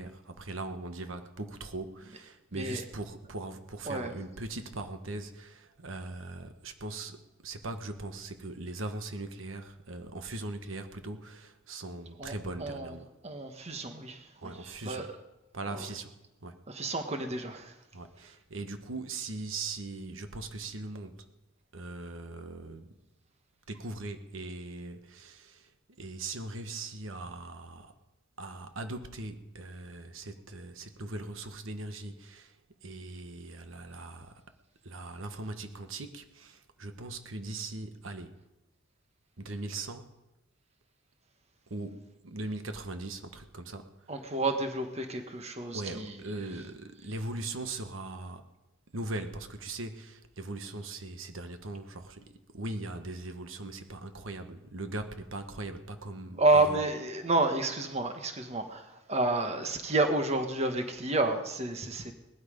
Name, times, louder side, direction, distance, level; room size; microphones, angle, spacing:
voice 1, 0.0-13.1 14.4-15.1 15.5-16.1 16.4-16.6 17.9-21.2 21.7-22.9 23.7-25.7 26.0-27.9 28.4-32.6 32.8-34.4 34.8-38.4 39.4-40.1 41.7-44.1 45.7-48.5 48.9-56.8, right 2 dB, 80° right, 1.2 m, -40 dB
voice 2, 12.6-13.0 13.2-15.1 15.7-15.9 16.7-17.7 44.1-46.2 56.4-62.1, right 2 dB, 35° right, 1.4 m, -30 dB
19.5 x 12.0 x 5.2 m
head